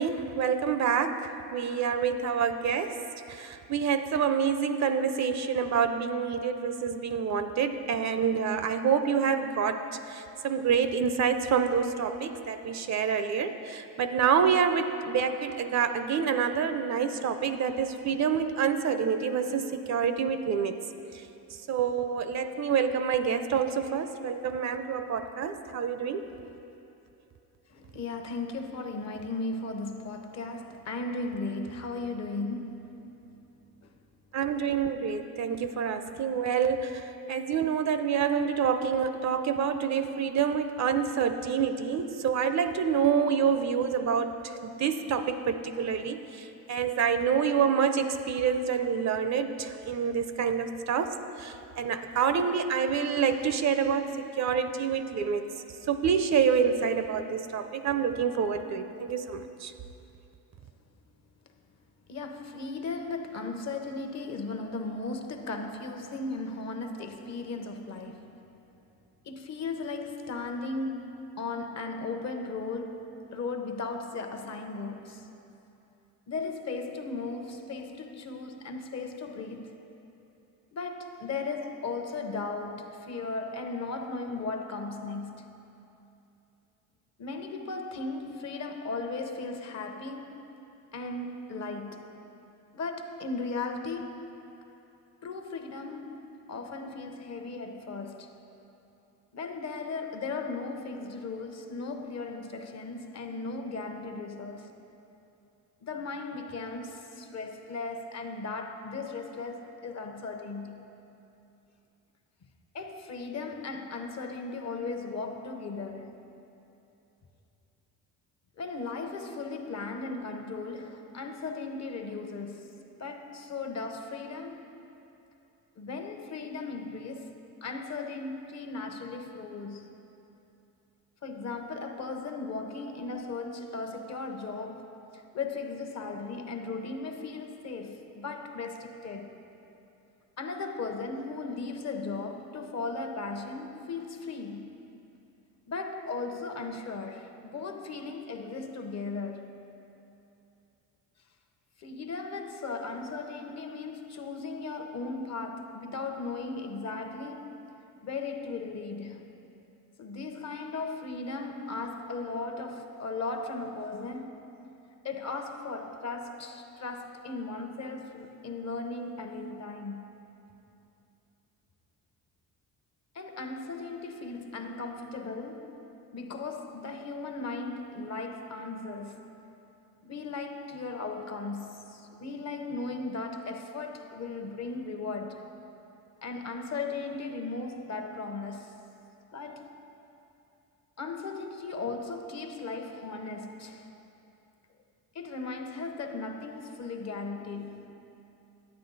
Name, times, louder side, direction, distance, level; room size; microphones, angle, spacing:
voice 1, 0.0-3.0 3.3-20.8 21.7-26.2 34.3-55.5 55.9-59.7, right 7 dB, 50° right, 0.6 m, -27 dB
voice 2, 27.7-33.1 33.8-34.0 62.1-68.3 69.2-75.3 76.3-79.8 80.7-85.5 87.2-90.4 90.9-92.2 92.7-94.2 95.2-96.2 96.5-98.3 99.3-104.7 105.8-110.9 112.7-116.2 118.6-124.6 125.8-130.0 131.2-139.3 140.4-144.7 145.7-149.6 151.8-157.6 158.0-159.3 160.0-164.4 165.0-170.2 173.1-175.9 176.1-179.3 180.0-185.4 186.2-188.7 189.3-189.7 191.0-193.9 195.1-197.9, left 3 dB, 45° left, 0.9 m, -37 dB
10.5 x 9.0 x 3.9 m
cardioid pair, 90°, 36 cm